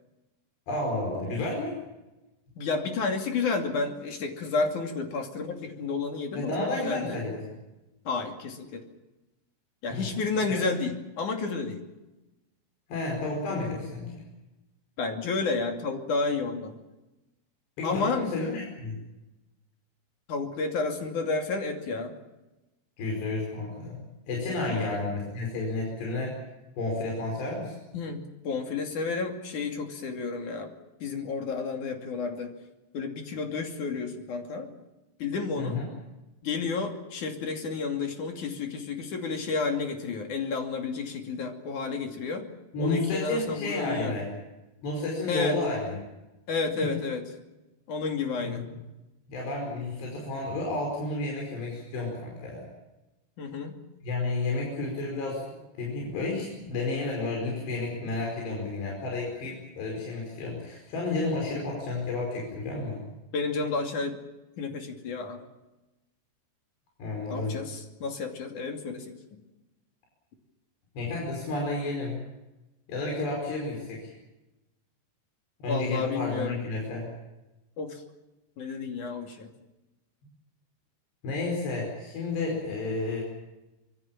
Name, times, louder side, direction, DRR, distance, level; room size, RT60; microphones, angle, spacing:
voice 1, 0.7-1.8 6.4-7.4 9.9-10.1 10.5-10.6 12.9-14.1 17.8-18.9 23.0-26.4 26.8-27.7 35.6-35.9 42.7-44.3 44.8-46.0 46.8-47.0 48.4-48.6 49.3-52.6 54.0-63.0 67.0-67.6 71.0-72.2 72.9-74.1 75.6-77.1 81.2-83.2, left 2 dB, 75° left, -1 dB, 7.3 m, -31 dB
voice 2, 2.6-7.2 8.1-8.8 9.8-11.8 15.0-16.7 17.8-18.2 20.3-22.1 24.7-25.0 27.9-30.7 31.0-32.5 32.9-34.7 35.2-35.8 36.4-42.5 42.8-44.1 45.3-45.6 46.5-47.2 47.9-48.6 53.4-53.8 63.3-64.2 64.6-65.4 67.3-69.4 75.7-76.6 77.8-78.0 78.6-79.5, left 4 dB, 50° left, 4 dB, 3.8 m, -31 dB
25.5 x 22.5 x 7.3 m, 1.0 s
omnidirectional pair, 4.9 m